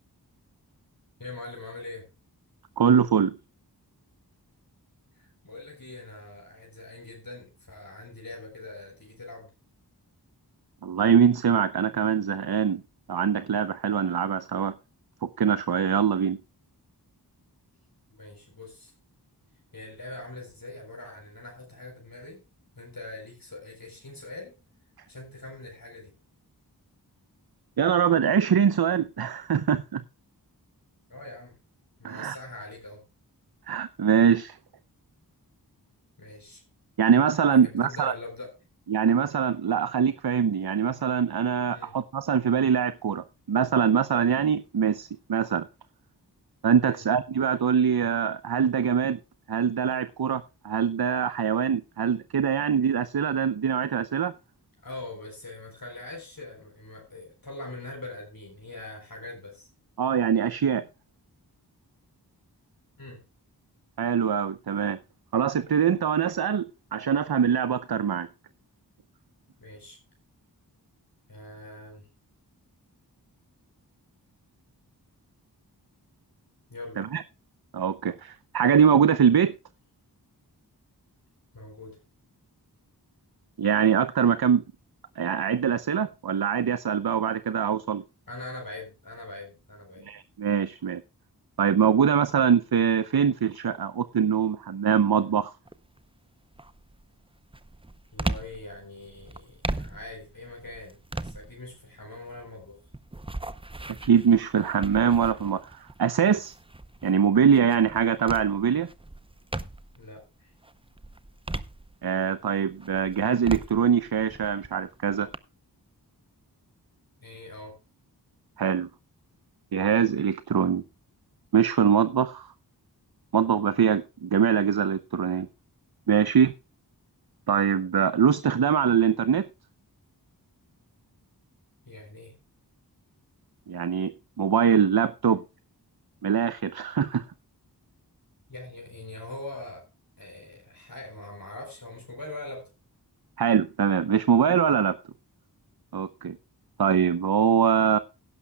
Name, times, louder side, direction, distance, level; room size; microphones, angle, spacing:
voice 1, 1.2-2.1 5.2-9.5 18.1-18.9 19.7-22.4 22.7-24.5 25.0-26.1 31.1-31.5 32.0-33.0 36.2-36.6 37.5-38.5 41.7-41.9 46.8-47.0 54.8-59.7 63.0-63.2 69.6-70.0 71.3-72.0 76.7-77.0 81.5-82.0 88.3-90.0 98.1-102.8 110.0-110.5 117.2-117.7 131.9-132.3 138.5-139.8 140.2-142.7, left 2 dB, 60° left, 4.3 m, -42 dB
voice 2, 2.8-3.4 10.8-12.8 13.1-14.7 15.2-16.4 27.8-30.0 32.0-32.4 33.7-34.6 37.0-38.1 38.9-45.7 46.6-49.2 49.5-54.3 60.0-60.8 64.0-65.0 65.3-66.6 66.9-68.3 77.0-77.2 77.7-79.5 83.6-84.6 85.2-88.0 90.0-91.0 91.6-95.5 104.0-106.5 107.0-108.9 112.0-115.3 118.6-118.9 119.7-120.8 121.5-122.5 123.3-125.5 126.1-126.5 127.5-129.4 133.7-135.4 136.2-137.2 143.4-145.0 145.9-146.4 146.8-148.0, right 7 dB, 65° right, 0.7 m, -23 dB
sound 1, 95.7-96.1 96.5-110.1 110.5-112.4 112.8-115.4, right 2 dB, 15° right, 0.7 m, -38 dB
16.5 x 11.5 x 2.3 m
wide cardioid pair, 55°, 40 cm